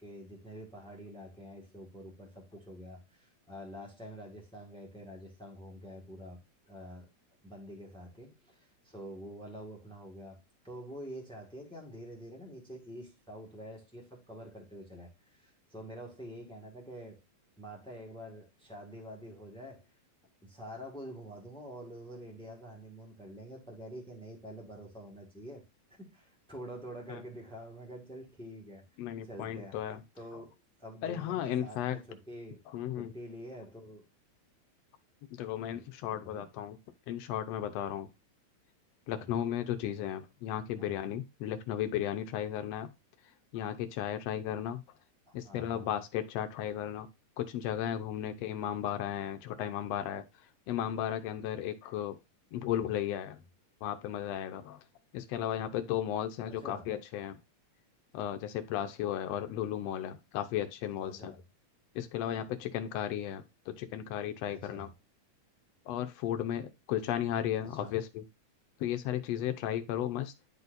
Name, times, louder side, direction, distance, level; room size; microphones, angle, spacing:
voice 1, 0.0-7.1 7.4-17.2 17.6-19.9 20.4-25.6 25.9-29.8 30.1-32.6 33.0-34.0 35.7-35.8 36.2-36.5 39.2-39.3 40.8-41.1 45.3-45.9 48.2-48.3 56.5-56.9 61.0-61.4 64.5-64.9 67.8-67.9, equal, 5° left, 0.5 m, -47 dB
voice 2, 29.0-30.0 31.0-32.0 32.7-33.1 35.3-36.8 37.1-38.1 39.1-42.9 43.5-44.8 45.3-47.1 47.4-50.2 50.7-52.2 52.5-53.4 53.8-54.8 55.1-57.4 58.1-61.3 61.9-64.9 65.9-68.2 68.8-70.3, left 10 dB, 75° left, 1.5 m, -35 dB
11.5 x 4.1 x 2.6 m
omnidirectional pair, 3.7 m